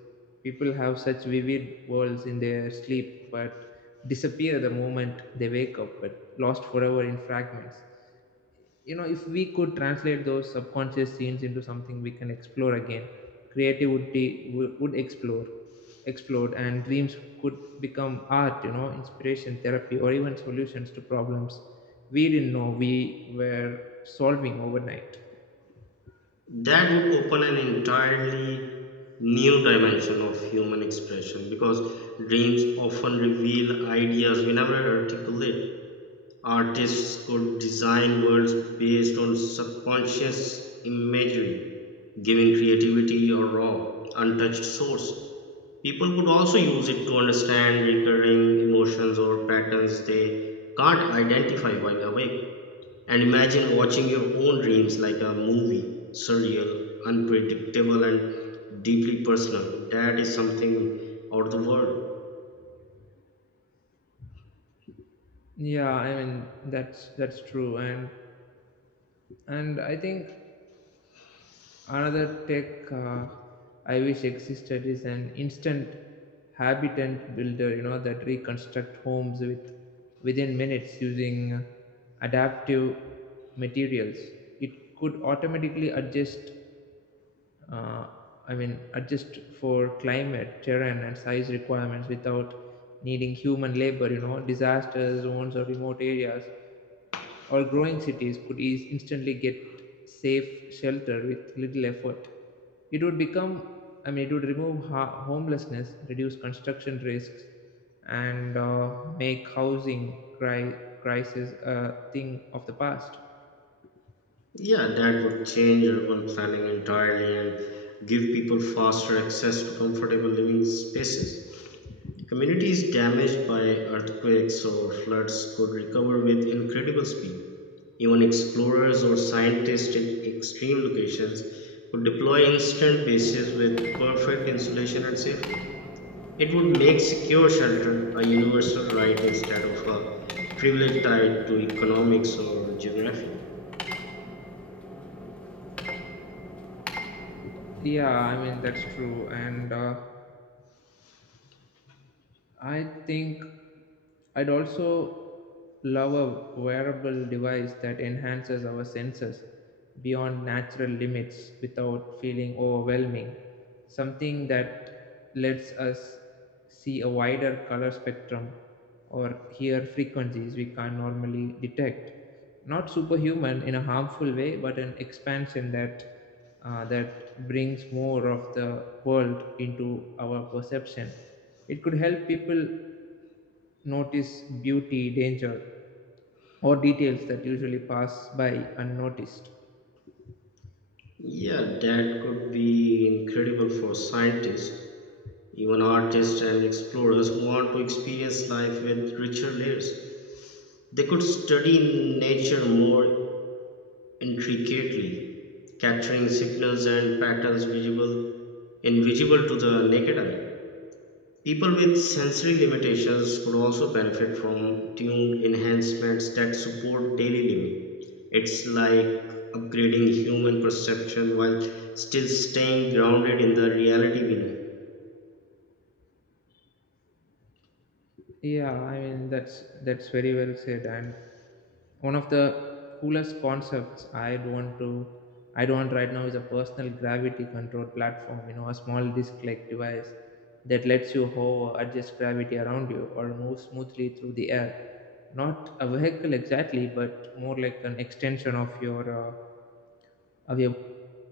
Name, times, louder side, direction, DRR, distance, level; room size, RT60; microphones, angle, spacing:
voice 1, 0.4-3.5 4.0-7.7 8.9-13.1 13.5-15.5 16.0-21.6 22.1-25.0 65.6-68.1 69.5-70.3 71.9-73.4 73.9-75.9 76.5-79.6 80.2-81.6 82.2-83.0 83.6-84.3 84.6-84.7 85.0-86.4 87.7-88.1 88.4-92.6 93.0-96.5 97.5-99.6 100.1-102.2 102.9-103.6 104.0-107.3 108.0-113.1 121.2-121.3 122.0-122.3 147.4-147.5 147.8-150.0 152.6-153.5 154.3-155.2 155.8-159.4 160.0-163.4 164.0-164.7 165.3-166.2 166.9-168.5 169.1-172.0 172.6-176.0 176.6-181.1 181.7-182.8 183.8-185.6 186.6-189.4 228.4-231.1 232.0-232.7 233.0-235.1 235.5-240.1 240.6-244.7 245.3-249.4 250.5-250.7, left 3 dB, 40° left, 9 dB, 0.6 m, -28 dB
voice 2, 26.5-28.7 29.2-35.6 36.4-41.6 42.2-43.9 44.1-45.1 45.8-50.4 50.8-52.4 53.1-58.3 58.7-60.9 61.3-61.9 97.1-97.5 114.5-121.4 122.3-127.4 128.0-135.6 136.4-140.1 140.6-143.3 191.2-194.7 195.5-199.9 200.4-200.5 200.9-203.2 204.2-205.2 205.8-208.2 208.8-210.4 211.4-217.7 218.3-219.1 219.5-224.5, left 1 dB, 90° left, 5 dB, 2.1 m, -23 dB
sound 1, 133.2-149.6, left 1 dB, 5° left, 1.7 m, -38 dB
28.0 x 14.5 x 7.5 m, 2.3 s
head